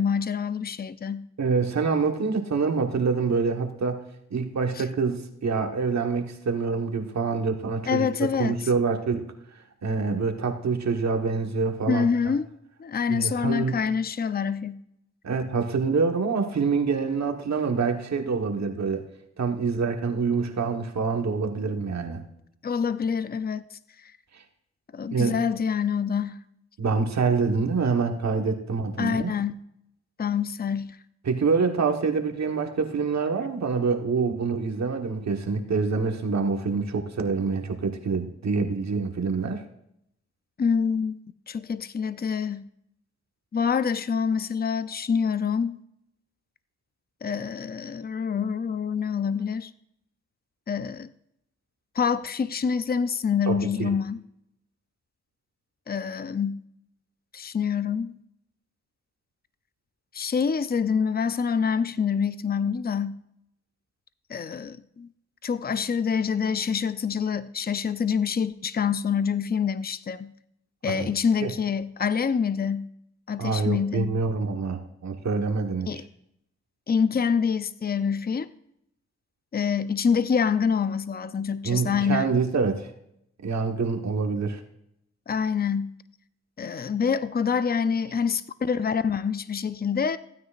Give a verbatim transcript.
Maceralı bir şeydi. Ee, sen anlatınca sanırım hatırladım böyle. Hatta ilk başta kız ya evlenmek istemiyorum gibi falan diyor. Sonra Evet, çocukla evet. konuşuyorlar. Çocuk e, böyle tatlı bir çocuğa benziyor Hı falan hı. filan. Aynen, Ee, sonra sanırım kaynaşıyorlar hafif. evet hatırlıyorum ama filmin genelini hatırlamıyorum. Belki şey de olabilir böyle. Tam izlerken uyumuş kalmış falan da olabilirim yani. Olabilir, evet. Yine Güzeldi yani o da. Damsel dedin değil mi? Hemen kaydettim adını. Aynen. Damsel. Peki böyle tavsiye edebileceğin başka filmler var mı bana böyle o bunu izlemedim kesinlikle izlemesin ben bu filmi çok severim beni çok etkiledi diyebileceğim filmler. Hmm, çok etkiledi. Var da şu an mesela düşünüyorum. Ee, ne olabilir? Ee, Pulp Fiction'ı izlemişsindir, Tabii Ucuz ki. Roman. Ee, düşünüyorum. Şeyi izledin mi? Ben sana önermişimdir büyük ihtimal bunu da. Ee, çok aşırı derecede şaşırtıcılı, şaşırtıcı bir şey çıkan sonucu bir film demiştim. Ee, Hangisi? içimdeki alev miydi? Aa Ateş yok miydi? bilmiyorum ama onu söylemedin hiç. İ- Incendies diye bir film. Ee, içindeki yangın olması lazım Türkçesi, In, aynen. kendisi evet yangın olabilir. Aynen. Ee, ve o kadar, yani hani spoiler veremem hiçbir şekilde.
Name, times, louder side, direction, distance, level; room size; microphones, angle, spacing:
voice 1, 0.0-1.3 4.8-4.9 7.9-8.6 11.9-12.5 12.8-14.8 22.6-23.6 24.9-26.4 29.0-29.6 30.2-31.0 40.6-41.2 41.5-42.7 43.5-45.8 47.2-49.7 50.7-51.1 52.0-54.2 55.9-56.6 57.3-58.2 60.1-63.2 64.3-65.1 65.4-70.3 70.8-72.9 73.3-74.1 75.9-76.0 76.9-78.5 79.5-82.3 85.3-85.9 86.6-90.2, left 6 dB, 35° left, 0.5 m, -26 dB
voice 2, 1.4-4.0 4.3-8.1 8.4-9.3 9.8-12.3 13.1-13.8 15.2-19.1 19.4-22.2 25.1-25.3 26.8-29.3 31.2-39.6 53.5-53.9 70.9-71.1 71.4-71.5 73.4-76.0 81.6-82.9 83.4-84.6, right 4 dB, 70° right, 1.3 m, -26 dB
15.5 x 9.3 x 2.5 m
cardioid pair, 55°, 29 cm